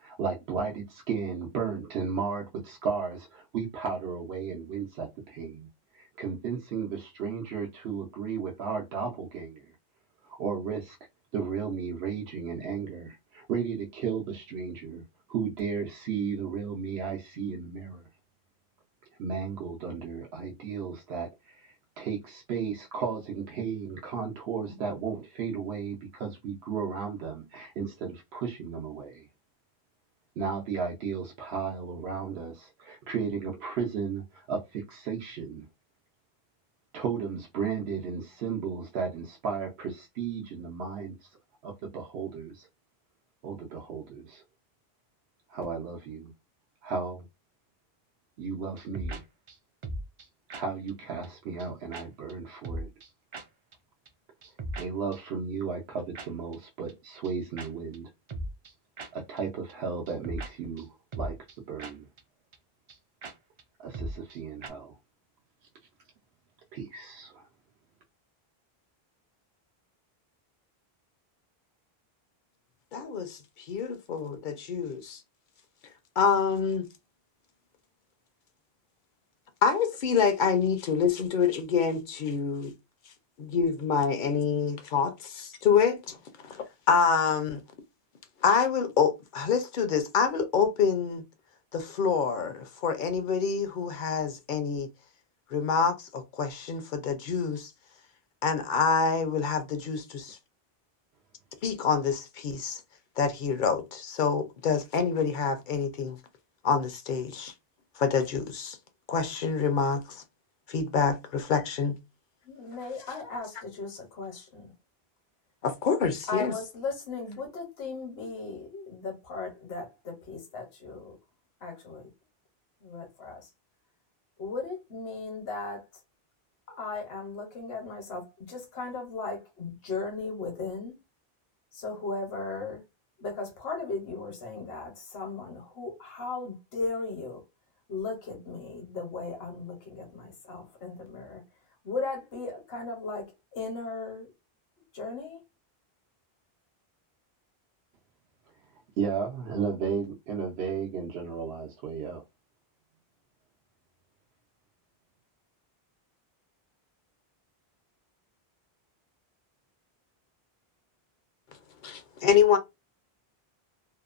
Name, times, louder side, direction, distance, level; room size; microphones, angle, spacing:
voice 1, 0.0-5.7 5.9-9.7 10.4-11.0 11.3-15.0 15.3-18.1 19.2-29.3 30.4-35.6 36.9-41.3 41.6-42.7 43.4-44.4 45.5-46.3 46.8-47.2 48.4-49.2 50.5-52.9 54.8-58.1 59.1-61.4 61.7-62.1 63.8-65.0 66.7-67.4 149.0-152.2, right 6 dB, 80° right, 0.8 m, -34 dB
sound 1, 48.8-49.2 49.5-49.6 49.8-50.2 50.5-50.6 50.9-51.0 51.2-51.3 51.6-51.7 51.9-52.0 52.3-52.4 52.6-53.1 53.3-53.4 53.7-53.8 54.1-54.2 54.4-54.8 55.1-55.2 56.1-56.3 56.5-56.6 56.9-57.0 57.2-57.3 57.6-57.7 57.9-58.0 58.3-58.7 59.0-59.1 59.4-59.5 59.7-59.8 60.1-60.5 60.8-60.9 61.1-61.5 61.8-61.9 62.2-62.3 62.5-62.6 62.9-63.0 63.2-63.3 63.6-63.7 63.9-64.4 64.6-64.7, right 1 dB, 50° right, 0.3 m, -37 dB
voice 2, 72.9-73.4 73.7-75.2 76.2-76.9 79.6-82.7 83.4-86.2 86.4-87.6 88.4-91.2 91.7-94.9 95.5-97.7 98.4-100.4 101.6-102.8 103.2-106.2 106.6-107.5 108.0-108.8 109.1-110.2 110.7-112.0 115.6-116.5 161.8-162.6, left 6 dB, 60° left, 0.6 m, -26 dB
voice 3, 112.4-114.7 116.3-121.2 121.6-122.0 122.8-123.5 124.4-125.9 126.7-131.0 131.7-132.8 133.2-137.4 137.9-141.4 141.8-144.3 144.9-145.4, left 3 dB, 75° left, 1.1 m, -37 dB
2.7 x 2.0 x 2.4 m
omnidirectional pair, 1.0 m